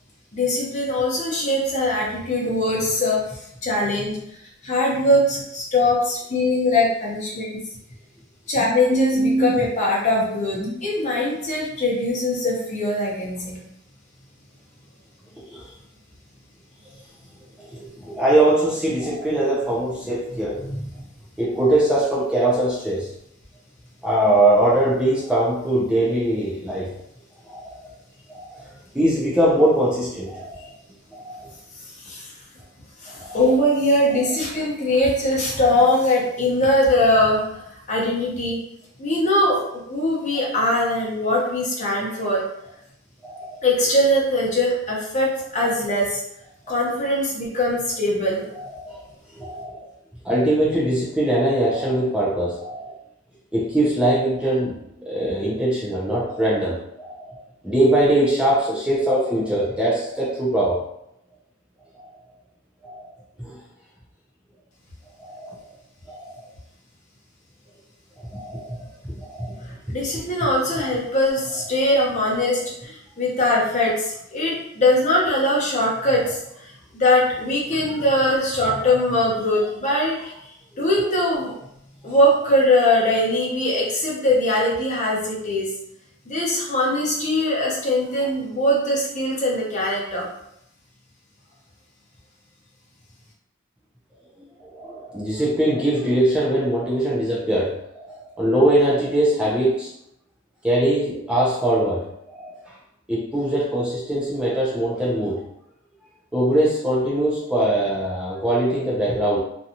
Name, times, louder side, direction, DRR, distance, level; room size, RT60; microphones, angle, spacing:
voice 1, 0.3-4.2 4.6-7.5 8.5-13.6 20.7-20.9 32.0-32.3 33.0-37.6 37.9-38.6 39.0-39.6 39.9-42.4 43.6-46.2 46.7-48.4 69.9-80.3 80.8-81.5 82.0-85.7 86.3-90.3, left 1 dB, 35° left, -4 dB, 0.8 m, -21 dB
voice 2, 8.6-9.5 10.6-10.8 15.5-15.7 17.6-20.7 21.4-23.1 24.0-26.9 27.5-27.9 28.3-28.7 28.9-30.7 31.1-31.5 33.1-33.4 34.1-34.2 40.3-40.6 43.2-43.6 46.7-46.8 48.5-49.0 49.4-49.9 50.2-53.0 53.5-60.8 62.0-62.1 62.8-63.1 63.4-63.6 65.2-65.7 66.1-66.5 68.2-68.8 69.0-69.6 70.1-70.2 72.4-72.5 77.7-78.0 78.8-78.9 94.6-99.9 100.6-102.7 103.1-105.4 106.3-109.4, right 1 dB, 5° right, -7 dB, 0.5 m, -22 dB
2.6 x 2.3 x 2.7 m, 0.78 s
head